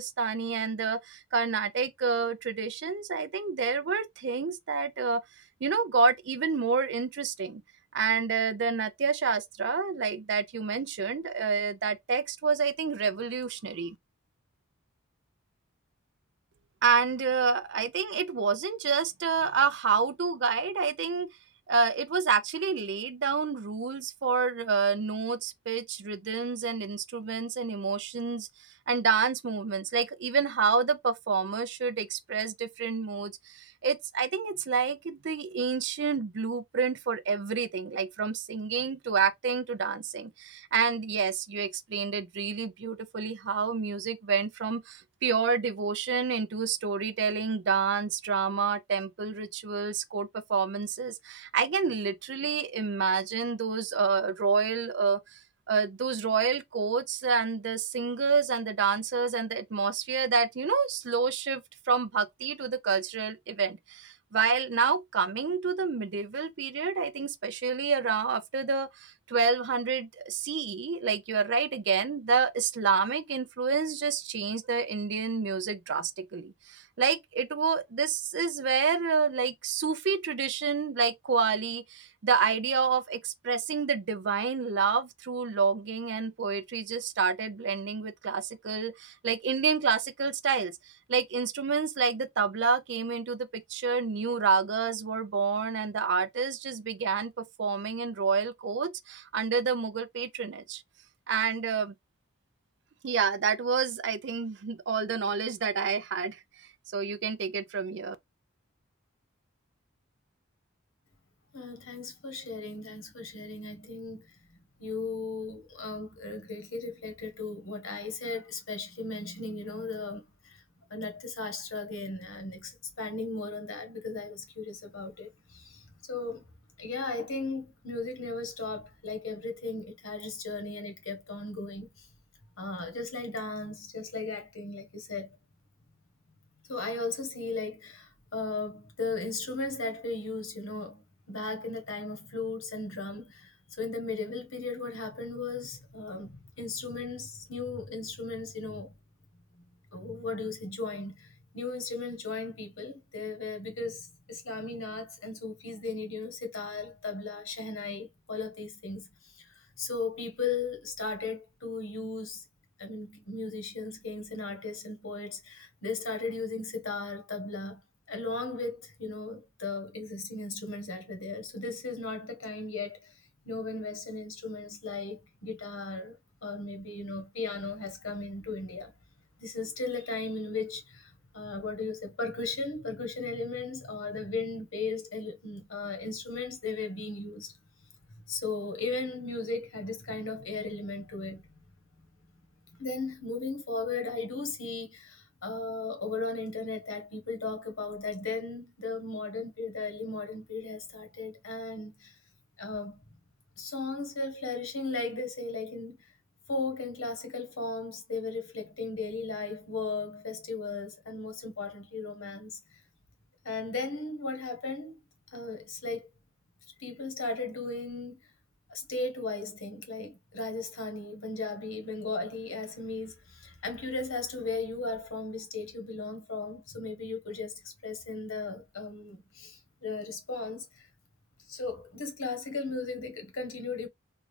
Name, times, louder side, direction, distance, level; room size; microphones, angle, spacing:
voice 1, 0.0-5.2 5.6-7.6 7.9-14.0 16.8-21.3 21.7-28.5 28.9-55.4 55.7-61.6 61.9-90.8 91.1-100.8 101.3-101.9 103.0-106.4 106.9-108.2, right 5 dB, 60° right, 0.4 m, -28 dB
voice 2, 111.5-114.3 114.8-120.6 120.9-126.4 126.8-132.1 132.6-135.4 136.7-148.9 149.9-162.4 162.8-167.8 168.1-173.2 173.4-178.9 179.4-187.5 188.3-191.4 192.8-202.1 202.6-203.0 203.6-206.1 206.5-212.8 213.4-215.0 215.3-216.1 216.8-218.2 218.7-230.9 231.5-233.9, left 3 dB, 80° left, 1.3 m, -36 dB
3.6 x 2.4 x 3.1 m
head